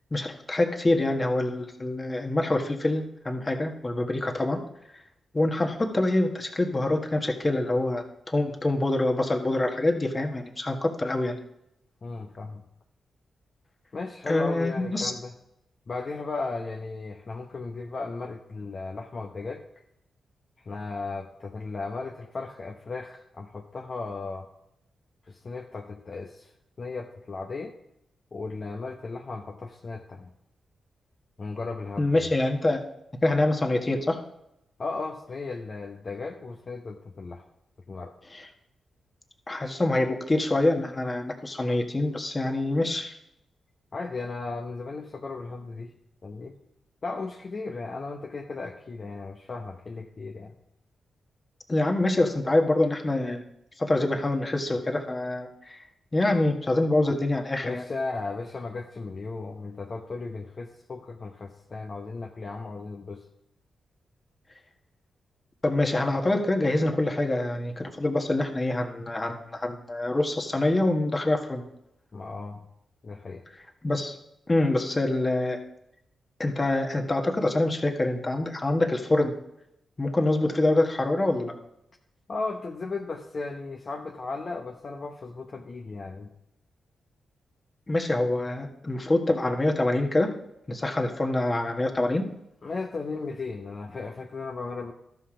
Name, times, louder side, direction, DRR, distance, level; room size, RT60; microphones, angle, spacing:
voice 1, 0.1-4.6 5.3-11.4 14.3-15.1 32.0-32.8 33.2-34.2 38.3-38.5 39.5-43.2 51.7-53.4 53.8-55.8 56.1-57.8 65.6-71.6 73.8-74.2 74.5-75.6 76.4-79.4 80.0-81.5 87.9-90.3 90.7-92.2, left 2 dB, 30° left, 3 dB, 1.6 m, -25 dB
voice 2, 12.0-12.6 13.9-15.3 15.9-19.6 20.6-24.5 25.2-26.5 26.8-27.7 28.3-30.3 31.4-32.2 34.8-37.4 37.9-38.1 43.9-45.9 46.2-46.5 47.0-50.6 57.6-63.3 72.1-72.6 73.0-73.4 82.3-86.3 92.6-94.9, left 3 dB, 50° left, 1 dB, 0.9 m, -36 dB
12.5 x 5.9 x 5.0 m, 0.82 s
supercardioid pair, 45°, 0 cm